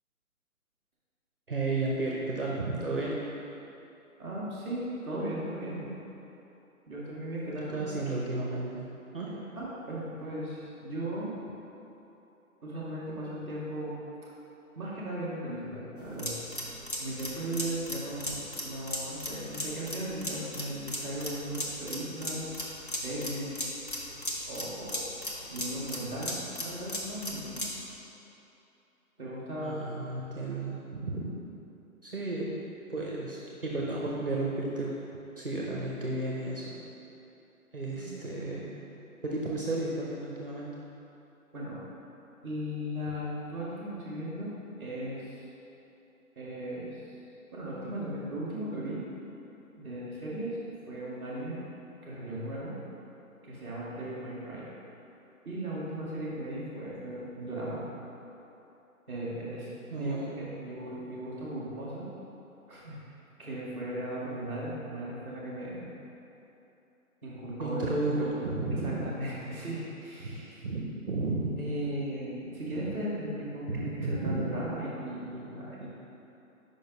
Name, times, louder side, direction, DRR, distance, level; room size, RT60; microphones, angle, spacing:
voice 1, 1.5-3.2 7.7-8.9 9.1-9.3 29.6-31.3 32.0-32.5 32.9-35.0 35.4-36.7 37.7-38.7 39.2-40.7 59.9-60.3 67.6-69.0 70.2-70.4 70.6-71.6 73.7-74.6, right 2 dB, 40° right, -3 dB, 0.6 m, -33 dB
voice 2, 4.2-6.0 6.9-8.0 9.3-11.3 12.6-14.0 14.7-16.4 17.0-23.7 24.5-25.1 25.5-27.6 29.2-29.8 32.3-32.5 37.9-38.1 41.5-41.8 42.4-45.4 46.3-47.0 47.5-49.0 49.8-50.6 50.9-51.6 52.0-52.8 53.4-54.6 55.4-57.8 59.1-59.7 59.9-62.0 62.7-63.0 63.4-65.9 67.2-67.8 68.2-70.6 71.6-75.9, right 1 dB, 10° left, -8 dB, 1.0 m, -37 dB
sound 1, 16.0-27.8, left 1 dB, 35° left, 0.7 m, -37 dB
5.1 x 4.4 x 5.2 m, 3.0 s
hypercardioid pair, 175°, 43 cm